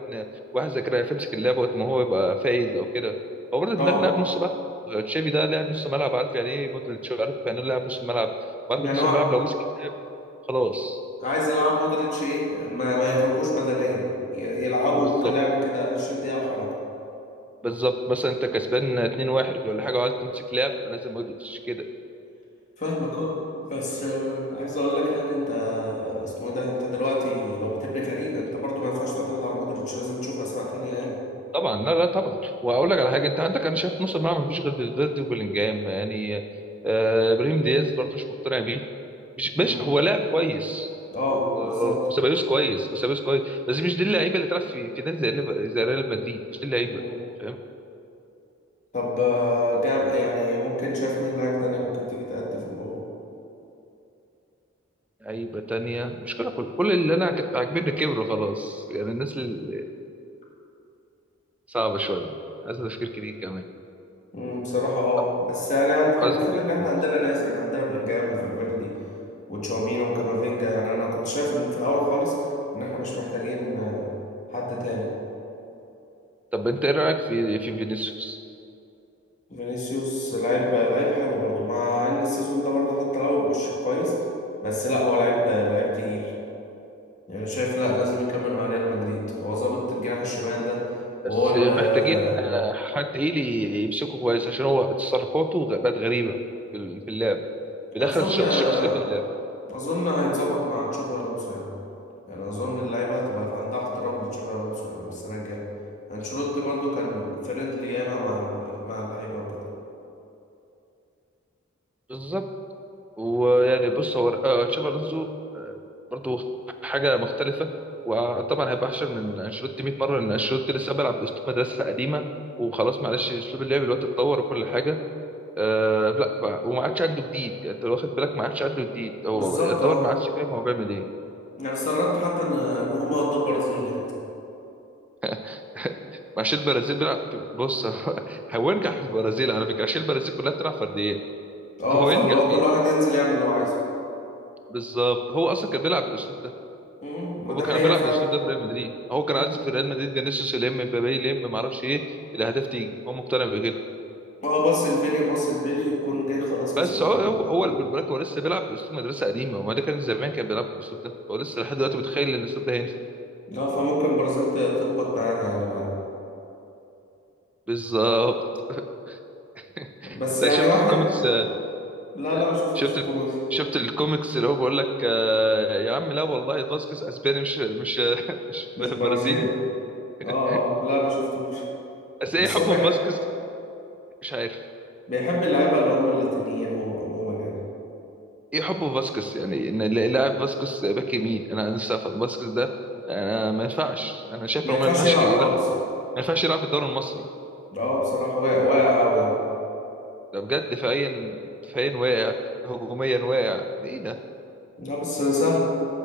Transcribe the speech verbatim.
إن واحد زي كده يعرف يمسك اللعبة وقت ما هو يبقى فايز أو كده. هو برضه آه، دماغ لاعب نُص آه. ملعب، تشافي ده لاعب نُص ملعب، عارف يعني إيه مودريتش، وعارف يعني إيه لاعب نُص ملعب، وعارف يعني نُص الملعب لو هو مسك اللعب خلاص. عايز يلعب مودريتش ايه، ما, ما ياخدهوش بدنيا، ي- يلعبه بالضبط، كلاعب كده عشرين دقيقة وحركة. بالضبط. مثلًا أنت كسبان اتنين واحد والّا حاجة وعايز تمسك لعب، فنزّل مودريتش كده. فاهمك اه. بس آه، عايز اقول لك يعني انت اسمه إيه ده، انت دلوقتي لو بتبني فريق انت برضو ما ينفعش تطلع مودريتش، لازم تشوف اسماء تانية يعني. طبعًا، لا، لا طبعًا. وأقول لك على حاجة، أنت عندك أنا شايف نُص الملعب ما فيش غير فالفيردي وبيلينجهام يعني. آآ إبراهيم دياز برضه مش مقتنع بيه. مش ماشي، امم هو لاعب كويس اه و بالظبط. وسيبايوس كويس، وسيبايوس كويس، بس مش دي اللعيبة اللي تلعب في في نادي زي ليف زي ريال مدريد، مش دي اللعيبة. مم. فاهم؟ طب آه، جاب يعني ممكن، شايف مين لعيبة تانية ممكن تيجي تأدي في الموضوع؟ لعيبة تانية المشكلة، كل كل اللي أنا كنت عاجبني كبروا خلاص، يعني الناس ال صعبة شوية، عايزة تفكير جديد كمان. مم، بصراحة اه، بس يعني انت عايز بتتكلم ان احنا عندنا ناس، يعني عندنا بلينجهام وفالفيردي وتشاوميني وكامافينجا، يعني انا كنت شايف ان في الاول خالص ان احنا مش محتاجين آه، حد تاني. طب أنت إيه رأيك في في فينيسيوس؟ فينيسيوس لعيب لعيب حلو برضو، مع ان السيزون ده برضو حتى لو مش كويس، بس لا هو لعيب لعيب تقيل. يعني شايف لا لازم يكمل مع ريال مدريد، هو ظابط الجناح الشمال ده. وهو بس ال محتاجين آه، حد إيه اللي يمسكه كويس، عشان هو تصرفاته غ- بقت غريبة في ال- في اللعب، بيدخل اظن الش- الشخصية في اللعب. اظن هيتظبط مع تشافي الونسو يعني. يعني اظن اللعيبه هتبقى عندها احترام لتشافي الونسو يعني من السنه الجايه. انشيلوتي برضو كان فريندلي ياما مع ال- مع اللعيبه وكده. بالظبط. ويعني بص، هو آه، تشابي الونسو آه، برضه حاجه مختلفه، وطبعا هيبقى احسن من انشيلوتي مية مره، لان انشيلوتي لسه بيلعب باسلوب مدرسه قديمه، وخلاص معلش اسلوب اللعب دلوقتي اتطور وكل حاجه. آه لا بقى- وما عادش عنده جديد، يعني انت لو واخد بالك ما عادش عنده جديد، هو بالظبط يعتبر ما اه. عادش فاهم هو بيعمل ايه. يعني استغربت حتى ان ان هم ودوا البرازيل حتى. عشان البرازيل بيلعب، بص هو ينجح في البرازيل على فكره، عشان البرازيل كلها بتلعب فرديات، اه، فهو فاللي ينجح هو كل فيها. واحد ينزل يعمل اللي هو عايزه. بالظبط، هو اصلا كان بيلعب بالاسلوب ده. مم، ما هو ده كان حقيقه بيلعب بالاسلوب فعلا. ده في ريال مدريد، هو كان عايز في ريال مدريد فينيسيوس يلم، مبابي يلم، ما اعرفش ايه، الاهداف تيجي، هو مقتنع بكده. هو باص البيلي، باص البيلي الجون جه خلاص بس هو كسبنا. هو هو اللي بالك، هو لسه بيلعب باسلوب مدرسه قديمه، وما ده كان زمان كان بيلعب بالاسلوب ده، هو لسه لحد دلوقتي متخيل ان الاسلوب ده هينفع. اه، فممكن البرازيل ت- تخبط معانا يعني معاه. بالظبط. بس انت يعني شفت واحد. الكوميكس؟ لا لا، ما شفتش شفت ال- الكوميكس. شفت الكوميكس اللي هو بيقول لك آه، يا عم لا والله فاسكيز اسباني، مش مش مش مش برازيلي. برازيلي. اه اه، لا ما شفتوش. بس ايه بس هو حبه في بيحب فاسكيز؟ مش عارف. بيحب اللعيبه اللي هم اللاتينيين هو عموما يعني. ايه حبه فاسكس، يعني ان اللي لاعب فاسكس باك يمين، انا نفسي افهم فاسكس ده. انا ما ينفعش، انا شايف ما انه ما ينفعش ينفعش يلعب يلعب، خالص. ما ينفعش يلعب في الدوري المصري. اه بصراحه واقع واقع قوي يعني. ده بجد دفاعيا، دفاعيا واقع، هجوميا واقع، ده ايه ده؟ لا بس سهله.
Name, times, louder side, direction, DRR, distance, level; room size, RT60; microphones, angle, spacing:
voice 1, 0.5-3.1 3.5-4.5 4.9-8.3 8.7-9.5 9.8-10.2 10.5-11.0 15.2-15.3 17.6-21.8 31.5-36.4 36.8-38.8 39.4-40.9 41.3-47.0 47.4-47.6 55.2-59.8 61.7-62.3 62.6-63.6 66.2-66.4 66.8-66.9 76.5-78.4 91.2-96.4 96.7-97.4 97.9-99.2 112.1-112.4 113.2-115.8 116.1-116.4 116.8-117.7 118.0-122.2 122.6-125.0 125.6-131.0 135.2-135.9 136.4-141.2 141.9-142.6 144.7-146.4 147.5-152.0 152.3-153.7 156.8-160.9 161.3-162.9 167.7-168.4 168.7-169.2 169.6-171.5 172.3-172.4 172.8-173.0 173.5-179.5 180.5-180.6 182.2-182.9 184.2-184.6 188.5-192.7 193.0-195.5 196.2-197.3 200.3-201.3 201.6-202.3 202.6-204.2, right 1 dB, 5° right, 6 dB, 0.4 m, -26 dB
voice 2, 8.8-9.2 11.2-14.0 14.3-16.7 22.8-23.3 23.6-31.2 39.6-39.8 41.1-41.9 47.0-47.1 48.9-53.0 64.3-68.9 69.5-72.5 72.7-74.1 74.5-75.0 79.5-84.1 84.6-86.3 87.3-90.8 91.3-92.4 98.0-98.9 99.7-101.6 102.3-105.6 106.1-109.6 129.3-130.0 131.6-134.0 141.8-143.7 147.0-148.2 149.3-149.5 154.4-157.8 163.5-165.9 170.1-171.0 172.1-173.3 178.8-179.5 180.2-181.6 182.4-182.9 185.1-187.5 194.6-195.6 197.7-199.3 204.8-205.6, left 1 dB, 40° left, -4 dB, 1.6 m, -25 dB
7.2 x 4.9 x 7.0 m, 2.8 s
head